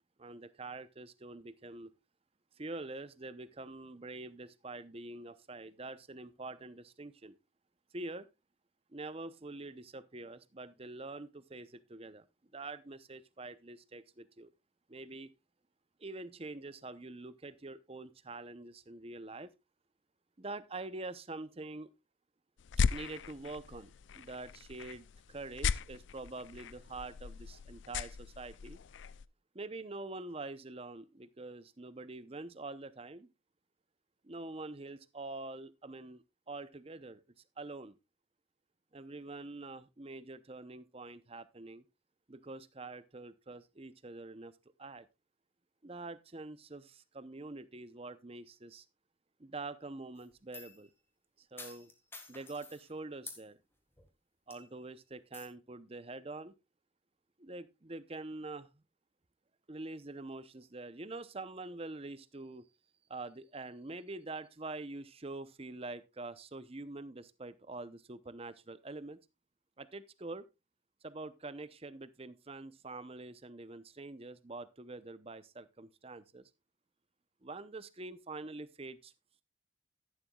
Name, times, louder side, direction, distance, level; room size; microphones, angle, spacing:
voice 1, 0.2-1.9 2.6-7.4 7.9-8.3 8.9-12.3 12.5-14.5 14.9-15.3 16.0-19.5 20.4-21.9 22.9-28.8 29.5-33.3 34.2-37.2 37.6-38.0 38.9-41.8 42.3-44.5 44.8-45.1 45.8-48.9 49.4-50.9 51.4-51.9 52.3-53.6 54.5-56.5 57.4-58.7 59.7-62.7 63.1-69.2 69.8-70.5 71.0-76.5 77.4-79.1, right 2 dB, 30° right, 0.7 m, -45 dB
spraying perfume, 22.6-29.3, left 5 dB, 60° left, 0.4 m, -38 dB
sound 1, 50.2-50.9 51.6-52.9 53.2-53.4 54.0-54.1 54.5-54.8 55.3-55.5, left 3 dB, 10° left, 1.6 m, -49 dB
12.0 x 11.0 x 2.3 m
head